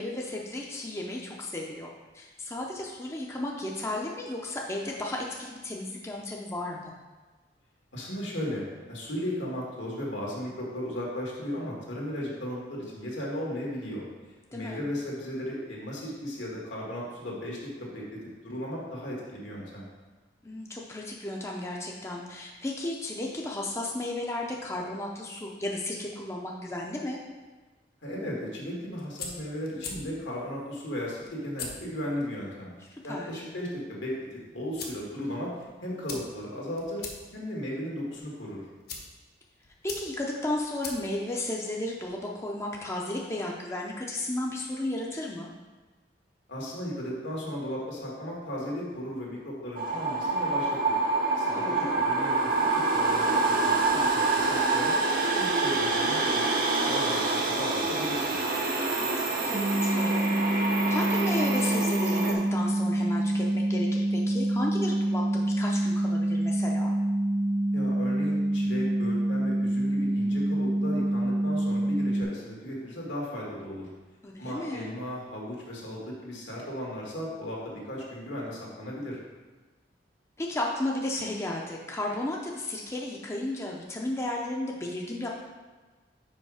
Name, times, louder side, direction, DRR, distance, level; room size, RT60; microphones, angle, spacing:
voice 1, 0.0-6.9 14.5-14.8 20.4-27.2 32.9-33.4 39.8-45.5 51.5-52.0 59.0-66.9 74.2-74.9 80.4-85.3, left 1 dB, 15° left, -2 dB, 0.6 m, -34 dB
voice 2, 7.9-14.1 14.5-19.9 28.0-32.7 33.0-35.5 35.8-37.0 37.3-38.6 46.5-51.0 51.3-55.0 55.3-56.5 56.8-58.4 67.7-73.9 74.4-79.2, equal, 80° left, -4 dB, 1.9 m, -36 dB
sound 1, 28.8-42.2, left 4 dB, 60° left, 1.0 m, -45 dB
sound 2, 49.8-62.3, right 3 dB, 50° right, 1.0 m, -26 dB
sound 3, 59.5-72.2, right 1 dB, 30° right, 0.6 m, -26 dB
5.4 x 5.0 x 4.9 m, 1.3 s
head